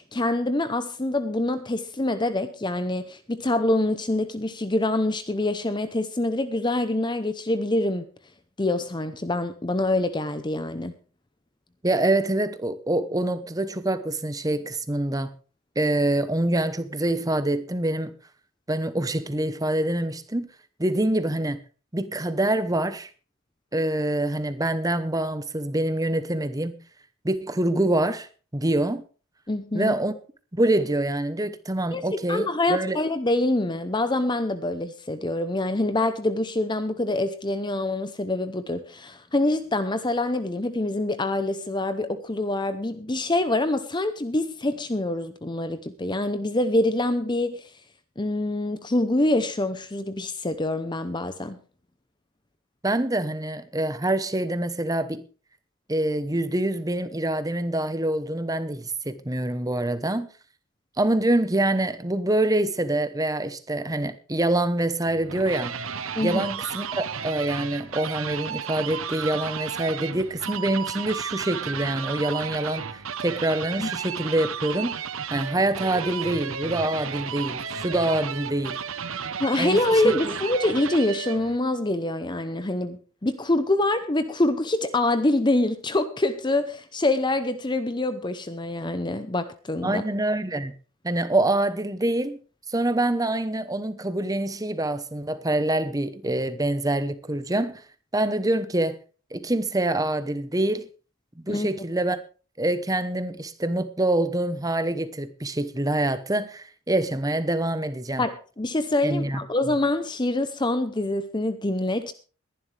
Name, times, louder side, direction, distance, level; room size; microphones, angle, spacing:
voice 1, 0.0-8.1 8.6-10.9 29.5-29.9 31.9-32.0 32.3-47.7 48.2-51.6 66.1-66.4 73.8-73.9 79.4-90.0 101.5-101.7 108.2-112.1, left 2 dB, 20° left, 0.7 m, -25 dB
voice 2, 11.8-15.3 15.8-18.1 18.7-20.5 20.8-21.6 21.9-23.1 23.7-26.7 27.2-28.3 28.5-29.0 29.7-30.1 30.5-33.0 52.8-55.2 55.9-60.3 61.0-65.7 66.2-74.9 75.3-78.8 79.6-79.8 80.0-80.3 89.8-90.7 91.0-92.4 92.7-97.8 98.1-99.0 99.3-100.9 101.4-102.2 102.6-108.2 109.0-109.4, right 1 dB, 15° right, 1.0 m, -25 dB
sound 1, 65.1-81.6, right 7 dB, 70° right, 1.0 m, -33 dB
21.0 x 11.0 x 3.4 m
head